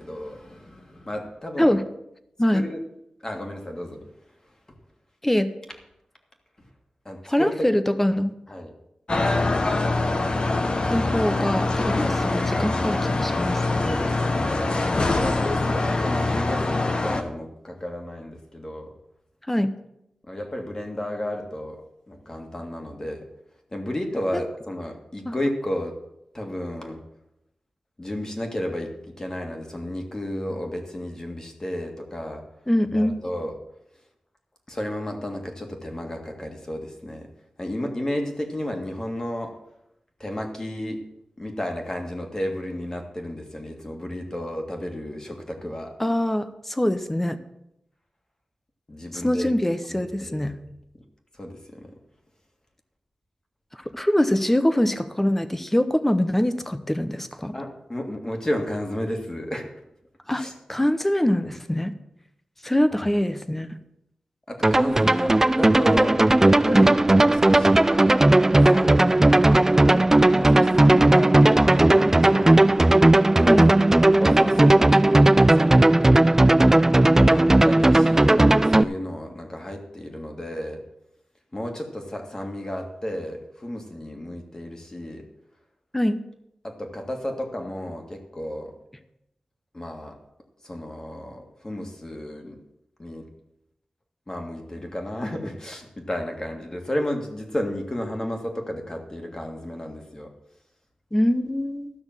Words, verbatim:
けど、まあ多多分、分、作はい。る、あ、ごめんなさい、どうぞ。え、あ、ファラフェル作りたい。とかのはい。の方が多分ですね、時間かかる気がしますね。そうですよね。まあじゅうごふんだったらもうかからないんですけど、はい。まあやっぱりブレンダーがあるとまあ簡単なので、でもブリートえ、はその一個あ、一個多分準備しなければいいけないので、その肉を別に準備してとかうんうやるん。と、それもまたなんかちょっと手間がかかりそうですね。イメイメージ的には日本の手巻きみたいな感じのテーブルになってるんですよね。いつもブリートを食べる食卓は。ああ、そうですね。自その準分で備は必要ですね。そうですよね。ふフマスじゅうごふんしかかからないってひよこ豆何使ってるんですか？あ、も、ももちろん缶詰です。あ、缶詰なんですね。それだと早いですね。あと缶詰だと、はい。あの最初に水をさしておくといいんですよね。はい。保存するときにその酸味だったり塩とかそういうのなんか入っているので、もうちょっとさ酸味があってフムスに向いているし、はい。あと硬さとかも結構まあそのフムスにまあ向いているかなみたいな感じで、それもじ実は肉のハナマサとかで買っている缶詰なんですよ。うーん。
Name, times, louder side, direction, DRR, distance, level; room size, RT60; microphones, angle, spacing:
voice 1, 0.0-1.8 2.5-2.8 3.2-4.1 4.7-4.8 6.6-6.7 7.1-7.7 8.5-8.7 13.8-14.8 15.2-18.9 20.3-21.8 22.1-23.3 23.7-26.0 26.3-27.0 28.0-32.4 32.9-33.6 34.7-37.3 37.6-39.6 40.2-41.0 41.4-45.9 48.9-49.5 49.9-50.4 51.3-51.9 57.5-59.7 60.4-60.5 64.5-68.2 68.7-72.8 73.4-73.7 74.2-76.0 77.2-80.8 81.5-85.3 86.6-88.7 89.7-90.2 90.6-92.6 93.0-93.3 94.3-100.3, left 1 dB, 25° left, 3 dB, 1.9 m, -32 dB
voice 2, 5.2-5.5 7.2-8.3 10.9-13.6 19.5-19.7 24.3-24.4 25.2-25.4 32.7-33.2 46.0-47.4 49.1-50.6 53.9-57.5 60.3-61.9 62.6-63.7 66.7-66.8 73.4-73.7 85.9-86.2 101.1-101.9, left 1 dB, 10° left, 11 dB, 0.9 m, -23 dB
sound 1, 9.1-17.2, left 2 dB, 45° left, 1.1 m, -24 dB
sound 2, 64.6-78.8, right 2 dB, 20° right, 0.3 m, -16 dB
13.0 x 6.2 x 7.3 m, 0.83 s
wide cardioid pair, 85°, 2 cm